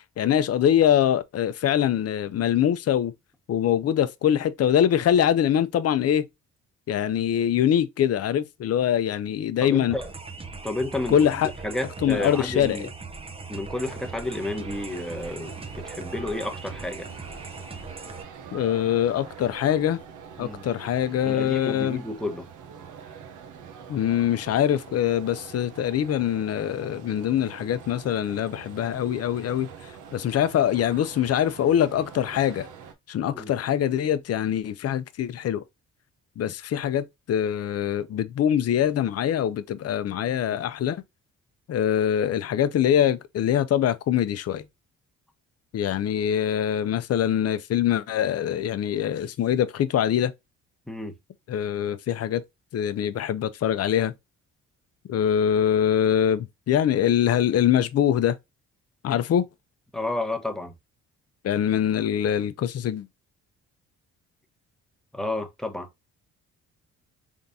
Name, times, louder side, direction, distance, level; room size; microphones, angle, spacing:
voice 1, 0.2-3.1 3.5-6.2 6.9-10.0 11.1-11.5 12.0-12.9 18.5-20.0 20.4-22.0 23.9-29.7 30.1-32.7 33.1-35.6 36.4-41.0 41.7-44.6 45.7-50.3 51.5-52.4 52.7-54.1 55.1-58.4 59.0-59.4 61.4-63.0, left 10 dB, 55° left, 0.6 m, -23 dB
voice 2, 9.6-10.1 10.6-11.3 11.6-12.9 13.5-17.1 20.4-20.7 21.2-22.5 33.3-33.5 36.4-36.5 40.5-40.6 50.9-51.1 59.9-60.7 65.1-65.9, left 2 dB, ahead, 0.9 m, -31 dB
sound 1, 9.9-18.2, right 4 dB, 20° right, 0.6 m, -39 dB
sound 2, 13.7-32.9, right 7 dB, 80° right, 0.8 m, -44 dB
3.9 x 3.6 x 2.6 m
cardioid pair, 90°, 30 cm